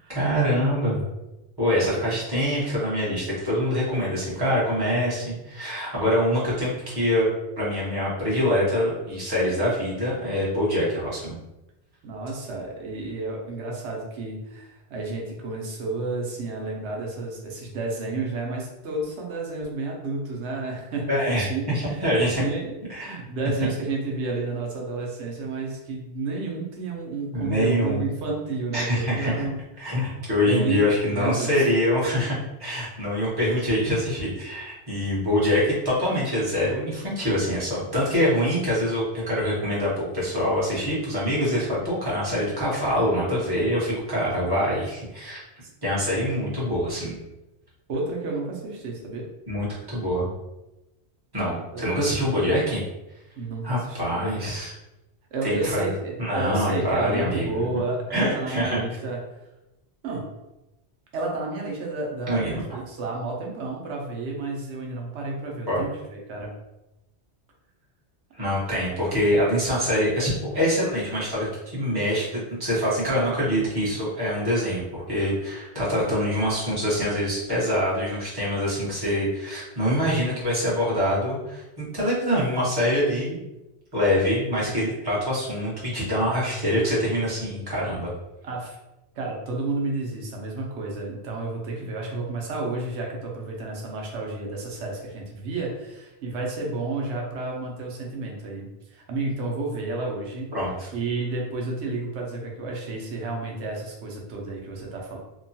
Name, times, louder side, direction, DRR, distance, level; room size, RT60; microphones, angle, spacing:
voice 1, 0.1-1.0 1.6-7.3 7.6-11.4 21.1-22.4 22.9-23.2 27.3-28.0 28.7-29.5 29.8-45.4 45.8-47.1 49.5-50.3 51.3-52.8 53.6-54.7 55.4-55.9 56.2-57.6 58.1-58.8 62.3-62.6 65.7-65.8 68.3-83.4 83.9-88.1 100.5-100.9, equal, 20° right, -7 dB, 1.0 m, -25 dB
voice 2, 12.0-22.8 23.0-30.0 30.4-31.5 45.6-45.7 47.9-49.3 51.7-51.8 53.4-54.5 55.3-59.2 60.0-60.3 61.1-66.5 84.6-84.8 88.4-88.8 89.1-100.6 100.9-105.2, right 3 dB, 85° right, -1 dB, 1.0 m, -31 dB
2.9 x 2.2 x 2.7 m, 0.97 s
omnidirectional pair, 1.1 m